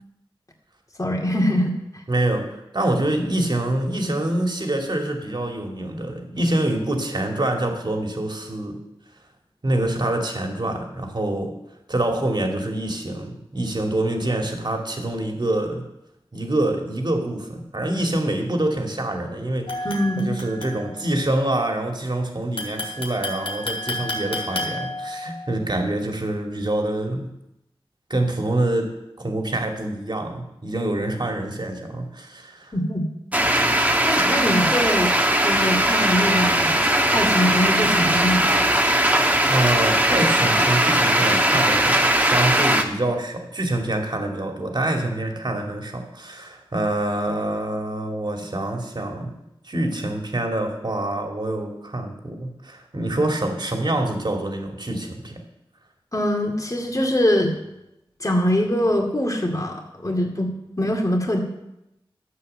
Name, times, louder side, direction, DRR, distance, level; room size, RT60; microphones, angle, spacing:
voice 1, 1.0-1.7 19.8-20.3 32.7-33.0 34.0-35.1 35.4-36.8 37.1-38.5 56.1-57.5 58.2-61.4, left 1 dB, 35° left, 1 dB, 2.4 m, -23 dB
voice 2, 2.1-8.8 9.6-11.5 11.9-15.9 16.3-19.9 20.2-27.3 28.1-32.7 39.3-49.4 49.6-55.4, right 1 dB, 50° right, 3 dB, 2.3 m, -26 dB
sound 1, 19.7-21.1 22.6-25.5, left 1 dB, 75° left, 2.8 m, -31 dB
sound 2, 33.3-42.8, right 1 dB, 15° right, 1.4 m, -19 dB
12.0 x 7.8 x 6.7 m, 0.88 s
wide cardioid pair, 45°, 9 cm